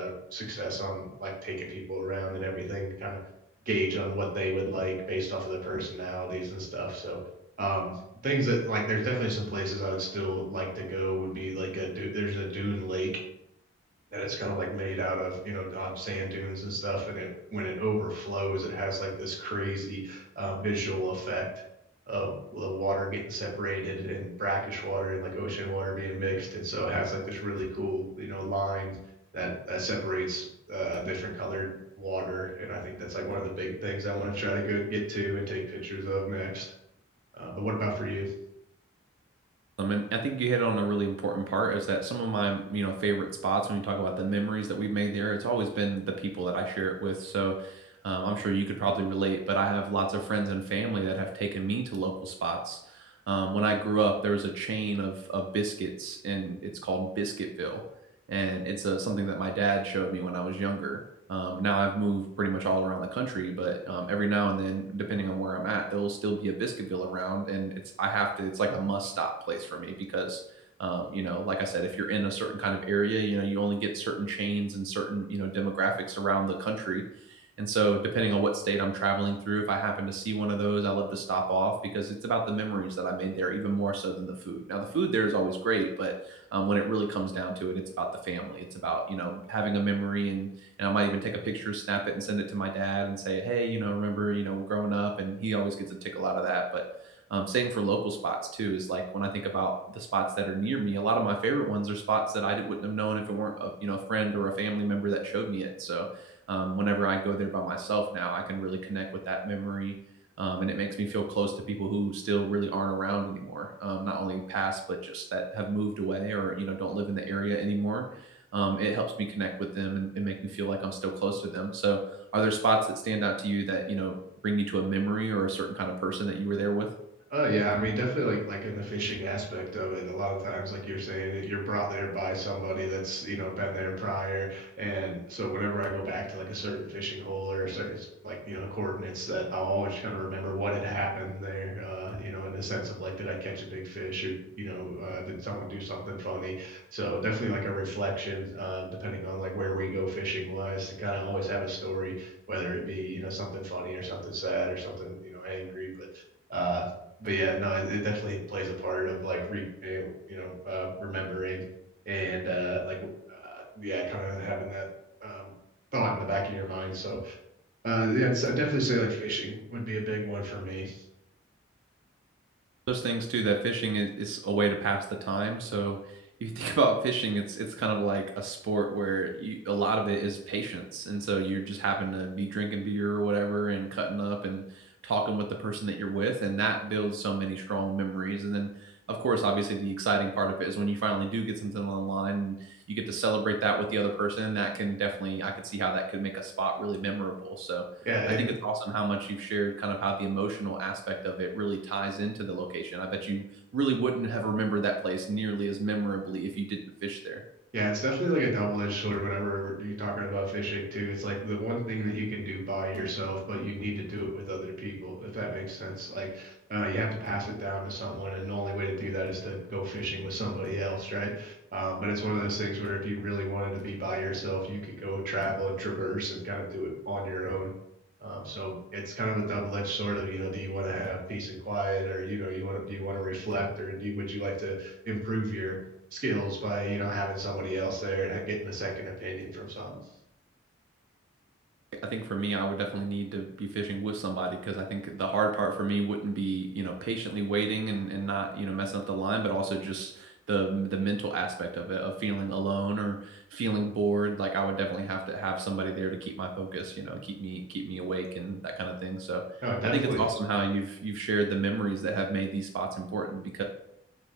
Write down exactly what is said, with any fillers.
success on like taking people around and everything to kind of gauge on what they would like based off of their personalities and stuff. So um, things that like there's definitely some places I would still like to go would be like a du- there's a dune lake that it's kind of like made out of you know um, sand dunes and stuff, and it when it overflows it has like this crazy uh, visual effect of the water getting separated and brackish water and like ocean water being mixed, and so it has like this really cool you know line that that separates uh, different colored water, and I think that's like one of the big things I want to try to go get to and take pictures of next. Uh, but what about for you? Um, and I think you hit on a really important part is that some of my, you know, favorite spots when you talk about the memories that we've made there, it's always been the people that I share it with. So um, I'm sure you could probably relate, but I have lots of friends and family that have taken me to local spots. Um, when I grew up, there was a chain of, of biscuits and it's called Biscuitville. And it's uh something that my dad showed me when I was younger. Um, now I've moved pretty much all around the country, but um, every now and then, depending on where I'm at, there will still be a Biscuitville around, and it's I have to. It's like a must-stop place for me because, um, you know, like I said, if you're in a certain kind of area, you know, you only get certain chains and certain you know demographics around the country, and so depending on what state I'm traveling through, if I happen to see one of those, I love to stop off because it's about the memories that I made there, even more so than the food. Now the food there is always great, but um, when it really comes down to it, it's about the family. It's about you know having a memory, and and I might even take a picture, snap it, and send it to my dad, and say, hey, you know, remember you know growing up, and he always gets a tickle out of that. But um, same for local spots too. Is like when I think about the spots that are near me, a lot of my favorite ones are spots that I wouldn't have known if it weren't a you know friend or a family member that showed me it. So um, whenever I go there by myself now, I can really connect with that memory. Um, and it makes me feel close to people who still really aren't around anymore. Um, not only past, but just that have moved away or you know don't live in the area anymore. Um, it helps me connect with them and, and make me feel like I'm still close to them. So, are there spots that stand out to you that you know bring you to a memory or a certain kind of person that you were there with? Oh yeah, I mean definitely like like in the fishing aspect of it. A lot of times, like you're saying, that you're brought there by somebody that's you know been there prior, and so whenever I go back to like a certain fishing hole or a certain like you know coordinates, that I'll always kind of remember what had happened there. Uh, you know, in the sense of like, did I catch a big fish, or you know, uh, did someone do something funny? So definitely like a reflection, uh, depending on like where we go fishing wise, to kind of always have a story, whether it be you know something funny or something sad or something you know angry, but. Uh, but yeah, no, it, it definitely plays a part of like re, eh, you know uh, remembering and uh, like uh, yeah, kind of having that um, thought in the back of your mind. So uh, yeah, so I'd definitely say like fishing would be a big one for me. Those things too, that fishing is, is a way to pass the time. So if you think about fishing, it's it's kind of like a sport where you, a lot of it is patience, and so you just happen to be drinking beer or whatever and cutting up and talking with the person that you're with, and that builds so many strong memories. And then of course obviously the exciting part of it is when you finally do get something online and you get to celebrate that with the other person. That can definitely, I could see how that could make a spot really memorable. So Yeah, I think and it's awesome how much you've shared kind of how the emotional aspect of it really ties into the location. I bet you really wouldn't have remembered that place nearly as memorably if you didn't fish there. yeah, it's definitely like a double-edged sword whenever you're talking about fishing too. It's like the one thing that you can do by yourself, but you need to do it with other people, if that makes sense. Like uh, you have to pass it down to someone, and the only way to do that is to go fishing with somebody else, right? Um, but it's one of those things where if you really wanted to be by yourself, you could go travel and traverse and kind of do it on your own. Um, so it's kind of a double-edged sword of, you know, do you want to have peace and quiet, or you know, you want to do you want to reflect, or do you, would you like to improve your skills by you know having somebody else there and getting a second opinion from some. I think for me, I would definitely need to be fishing with somebody because I think the hard part for me wouldn't be, you know, patiently waiting and, and not, you know, messing up the line, but also just the the mental aspect of it, of feeling alone or feeling bored. Like I would definitely have to have somebody there to keep my focus, you know, keep me keep me awake and that kind of thing. So Oh, I think it's definitely. awesome how you've you've shared the memories that have made these spots important because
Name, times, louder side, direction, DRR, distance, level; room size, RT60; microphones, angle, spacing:
voice 1, 0.0-3.2 3.7-7.2 7.6-13.2 14.1-21.5 22.1-29.0 29.3-36.7 37.3-38.3 127.3-156.2 156.5-156.9 157.2-161.6 162.1-164.8 165.2-165.5 165.9-167.4 167.8-171.0 198.1-198.5 207.7-227.7 228.2-235.8 236.1-240.0 259.6-260.2, right 1 dB, 45° right, 0 dB, 0.7 m, -32 dB
voice 2, 39.8-57.8 58.3-61.0 61.3-70.4 70.8-109.9 110.4-124.2 124.4-126.9 172.9-197.8 198.3-203.4 203.7-207.4 241.9-259.4 259.8-263.6, right 4 dB, 85° right, 3 dB, 0.3 m, -30 dB
2.9 x 2.6 x 3.4 m, 0.79 s
head